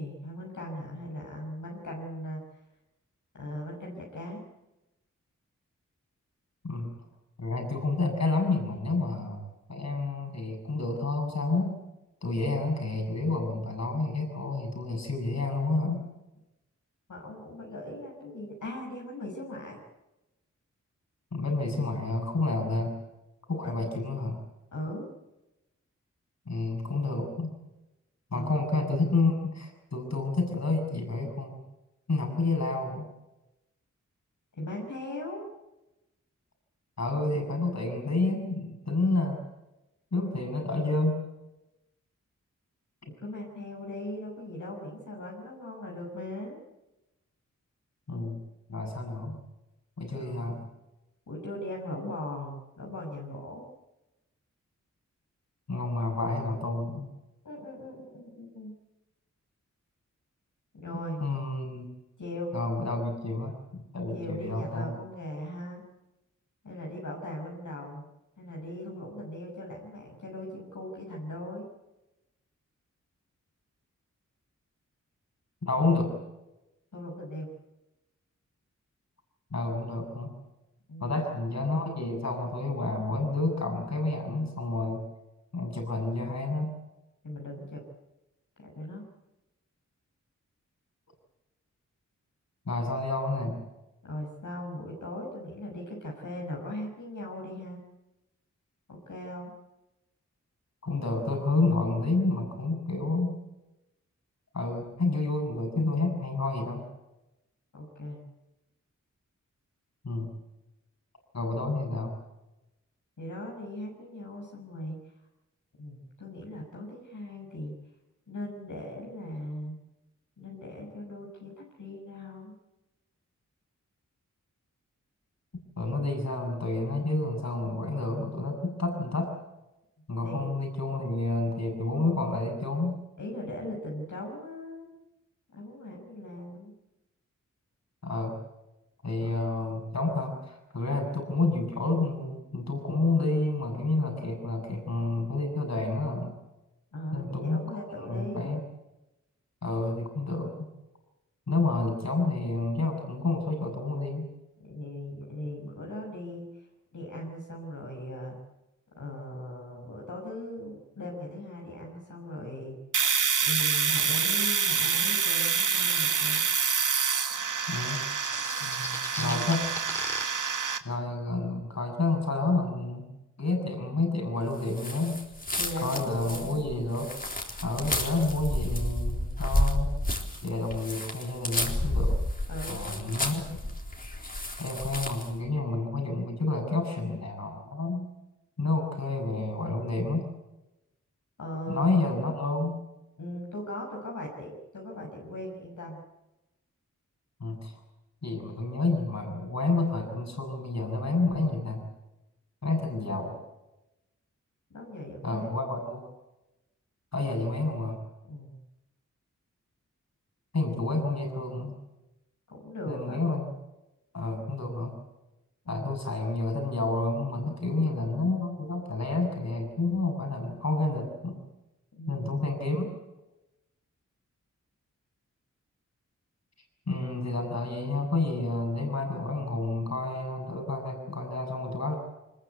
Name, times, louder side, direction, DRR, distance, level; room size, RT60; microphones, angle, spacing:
voice 1, 0.0-2.5 3.3-4.4 17.1-19.8 23.6-23.8 24.7-25.1 28.3-28.7 34.6-35.4 43.2-46.6 50.1-50.5 51.3-53.6 57.4-58.7 60.7-61.2 62.2-62.5 64.1-65.8 66.6-68.1 68.4-71.7 76.9-77.5 80.9-81.0 87.2-87.9 88.6-89.1 94.0-97.8 98.9-99.5 107.7-108.2 113.2-115.0 115.8-117.8 118.3-119.8 120.4-122.5 130.2-130.5 133.2-134.9 135.5-136.7 139.2-139.3 146.9-148.5 154.6-156.5 156.9-158.4 158.9-162.8 163.4-166.4 168.6-169.5 175.5-176.6 182.5-183.2 191.4-191.8 193.2-196.0 204.7-205.6 208.3-208.6 212.5-213.2 215.6-216.0 221.9-222.5, left 1 dB, 80° left, -1 dB, 6.5 m, -39 dB
voice 2, 7.4-11.8 12.2-16.0 21.3-23.0 23.5-24.4 26.5-27.6 28.3-31.6 32.1-33.1 37.0-39.4 40.1-41.2 48.1-48.4 48.7-49.4 50.0-50.6 55.7-57.1 60.9-61.9 62.5-65.0 75.6-76.1 79.5-80.3 81.0-85.0 85.5-86.8 92.7-93.6 100.8-103.4 104.5-106.9 110.0-110.3 111.3-112.2 125.8-129.3 130.1-133.0 138.0-138.4 139.0-146.3 147.1-148.6 149.6-150.7 151.5-154.3 167.7-168.0 169.2-169.7 170.8-173.1 173.4-175.3 175.8-177.1 177.6-179.9 180.4-182.2 182.7-183.6 184.6-188.1 188.6-190.3 191.7-192.8 197.4-197.8 198.2-201.9 202.6-203.4 205.2-206.1 207.1-208.0 210.5-211.7 212.9-213.5 214.1-215.0 215.7-221.4 222.1-222.9 226.9-231.9, left 3 dB, 60° left, 4 dB, 7.3 m, -29 dB
Domestic sounds home sounds, 162.9-170.8, right 6 dB, 85° right, 1.6 m, -27 dB
sound 1, 167.9-170.2, left 1 dB, 10° left, 3.9 m, -36 dB
sound 2, 174.7-185.4, left 1 dB, 30° left, 3.9 m, -31 dB
25.5 x 21.0 x 8.1 m, 0.96 s
wide cardioid pair, 115°, 30 cm